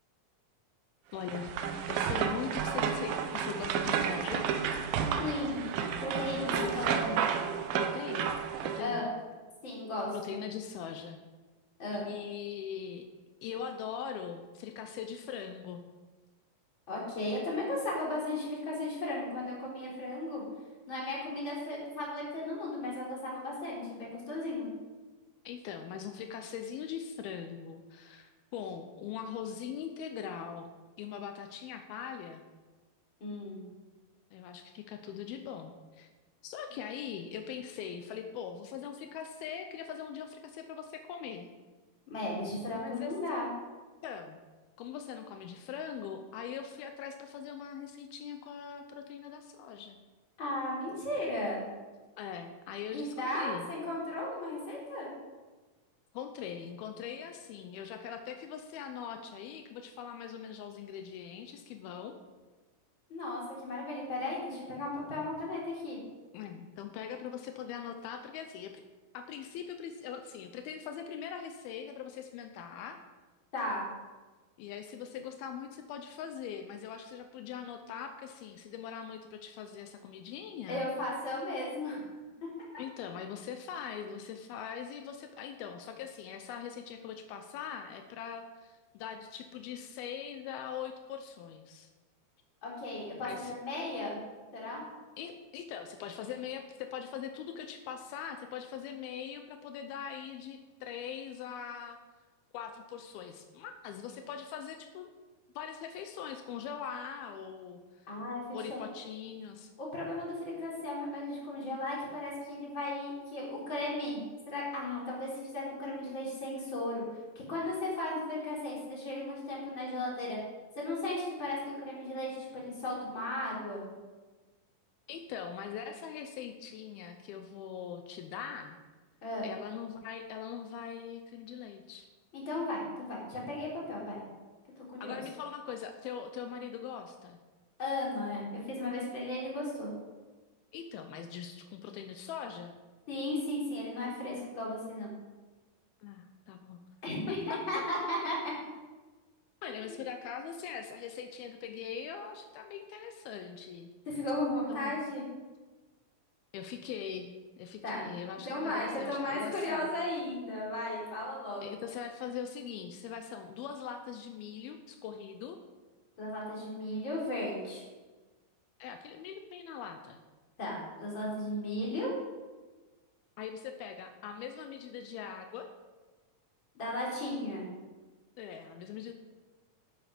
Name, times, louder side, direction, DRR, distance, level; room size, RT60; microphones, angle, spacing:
voice 1, 1.1-1.5 1.9-4.5 6.5-6.9 7.7-9.1 10.1-11.2 11.9-13.1 13.4-15.8 25.5-32.4 34.3-36.1 36.4-41.5 42.8-43.1 44.0-44.4 44.8-50.0 52.2-53.7 56.1-62.2 66.3-68.8 69.1-73.0 74.6-80.9 82.8-91.9 93.2-93.5 95.2-102.0 102.5-105.1 105.6-108.1 108.5-109.7 125.1-128.8 129.4-132.1 135.0-137.4 140.7-142.7 146.0-146.8 147.3-147.8 149.6-153.9 154.7-155.0 156.5-159.9 161.6-165.6 168.8-170.2 173.4-175.7 178.4-179.1, left 8 dB, 85° left, 6 dB, 2.6 m, -41 dB
sound 1, 1.2-8.8, right 7 dB, 80° right, 2.6 m, -32 dB
voice 2, 5.2-5.7 6.0-7.2 8.8-9.1 9.6-10.3 11.8-12.0 16.9-20.4 20.9-24.7 33.2-33.6 42.1-43.5 50.4-51.7 52.9-55.1 63.1-66.0 73.5-73.9 80.7-82.0 92.6-94.2 94.5-94.8 108.1-108.8 109.8-117.0 117.4-120.4 120.8-123.8 129.2-129.5 132.3-134.2 134.8-135.2 137.8-139.9 143.1-145.1 147.0-148.5 149.6-149.7 154.1-155.2 157.8-158.1 158.4-161.6 166.2-167.8 170.6-172.1 176.7-177.6, left 1 dB, 30° left, -4 dB, 4.1 m, -35 dB
12.5 x 9.1 x 5.2 m, 1.3 s
omnidirectional pair, 4.4 m